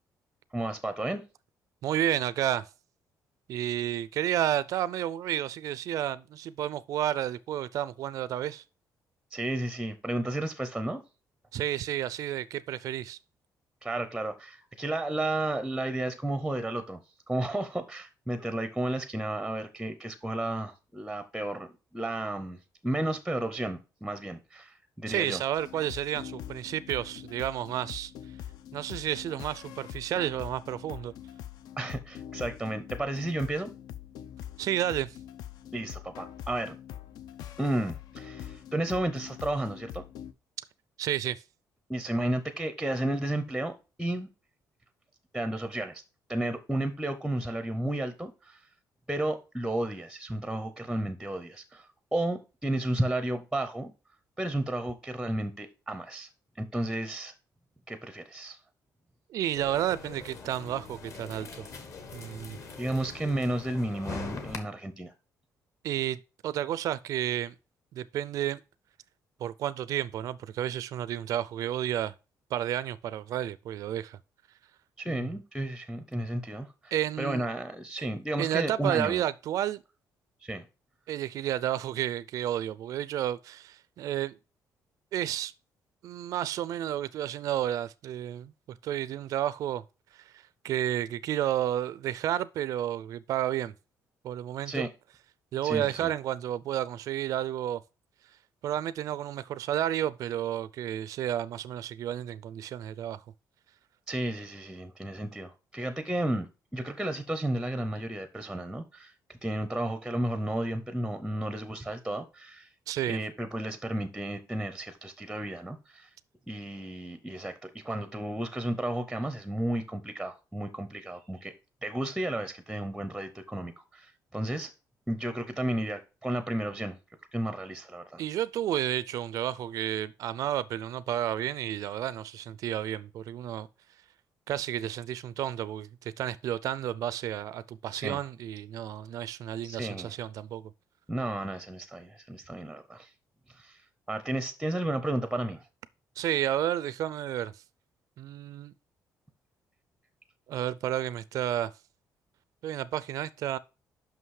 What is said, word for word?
¿Cómo vas, Pato? ¿Bien? Muy bien acá. Y quería, estaba medio aburrido, así que decía, no sé si podemos jugar el juego que estábamos jugando la otra vez. Sí, sí, sí. Preguntas y respuestas, ¿no? Sí, sí, así de qué preferís. Claro, claro. Aquí la, la, la idea es como joder al otro. Como meterla ahí como en la esquina a ver qué, qué escoge la, la peor, la mm, menos peor opción, más bien, diría Sí, yo. saber cuáles serían sus principios, digamos, más, no sé si decir los más superficiales o los más profundos. Exactamente. ¿Te parece si yo empiezo? Sí, dale. Listo, papá. A ver. mm, Tú en ese momento estás trabajando, ¿cierto? Sí, sí. Listo, imagínate que quedas en el desempleo y te dan dos opciones. Tener un empleo con un salario muy alto, pero lo odias, es un trabajo que realmente odias. O tienes un salario bajo, pero es un trabajo que realmente amas. Entonces, ¿qué prefieres? Y la verdad depende de qué tan bajo, qué tan alto. Mm, Digamos que menos del mínimo en, en Argentina. Y otra cosa es que depende por cuánto tiempo, ¿no? Porque a veces uno tiene un trabajo que odia un par de años para ahorrar y después lo deja. Sí, sí, sí, sí, tiene sentido. Pero bueno, En, ah, sí, digamos en la que un etapa de la vida año. actual, Sí, elegiría el trabajo que, que odio, porque de hecho eh, es más o menos lo que estoy haciendo ahora. Eh, pues estoy en un trabajo que, que quiero dejar, pero que paga bien. Por el momento sí, lo voy a sí, sí, dejar sí. en cuanto pueda conseguir algo, probablemente no con un mejor salario, pero que sea más o menos equivalente en condiciones de trabajo. Sí, sí, sí, sí, sí, tiene sentido. Fíjate que mm, yo creo que la situación de la gran mayoría de personas, ¿no? Que tienen un trabajo que a lo mejor no odian, pero no, no les gusta del todo, Sí, eh, pero pues les permite tener cierto estilo de vida, ¿no? Y, y exacto. Y cuando tú buscas un trabajo que amas es muy complicado, muy complicado. Como que te guste y a la vez que te dé un buen rédito económico. Entonces, yo creo que también iría con la primera opción. Yo creo que es más realista, la verdad. y yo tuve de hecho un trabajo que amaba pero no pagaba bien y la verdad no se sentía bien, porque uno casi que te sentís un tonto porque te están explotando en base a, a tu Sí, pasión y no, no es una linda sí. sensación tampoco. No, no, eso no está bien, eso no está bien, la verdad. A ver, ¿tienes, ¿tienes alguna pregunta para mí? Sí, a ver, déjame ver. Mm, a ver, para que me está... Estoy en la página esta.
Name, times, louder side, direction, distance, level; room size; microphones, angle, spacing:
voice 1, 0.5-1.2 9.3-11.0 13.8-17.0 17.3-21.7 21.9-25.4 31.8-33.7 35.7-36.8 37.6-40.0 41.9-44.3 45.3-46.0 46.3-48.6 49.1-53.9 54.4-56.3 56.6-57.3 57.9-58.6 62.8-65.1 75.0-76.9 77.2-79.2 80.4-80.6 94.7-94.9 95.6-96.1 104.1-106.5 106.7-109.1 109.4-112.7 113.1-116.1 116.5-121.5 121.8-124.7 125.1-127.0 127.3-128.2 137.9-138.2 139.6-140.2 141.1-143.1 143.5-145.7, right 1 dB, 5° right, 0.5 m, -33 dB
voice 2, 1.8-2.7 3.5-8.6 11.5-13.2 25.1-28.1 28.7-31.1 34.6-35.2 41.0-41.4 59.3-61.5 62.1-62.6 65.8-67.5 67.9-68.6 69.4-72.1 72.5-74.2 75.1-75.2 76.9-77.4 78.0-78.1 78.4-79.8 81.1-84.3 85.1-85.5 86.0-89.8 90.1-93.7 94.2-94.9 95.5-97.8 98.6-103.2 112.9-113.2 128.2-133.7 134.5-140.7 146.2-147.6 148.2-148.7 150.5-151.7 152.6-153.6, right 11 dB, 55° right, 0.4 m, -31 dB
sound 1, 25.6-40.3, left 10 dB, 80° left, 0.5 m, -44 dB
sound 2, 59.5-64.6, left 4 dB, 45° left, 1.2 m, -42 dB
5.9 x 5.6 x 4.7 m
cardioid pair, 165°, 7 cm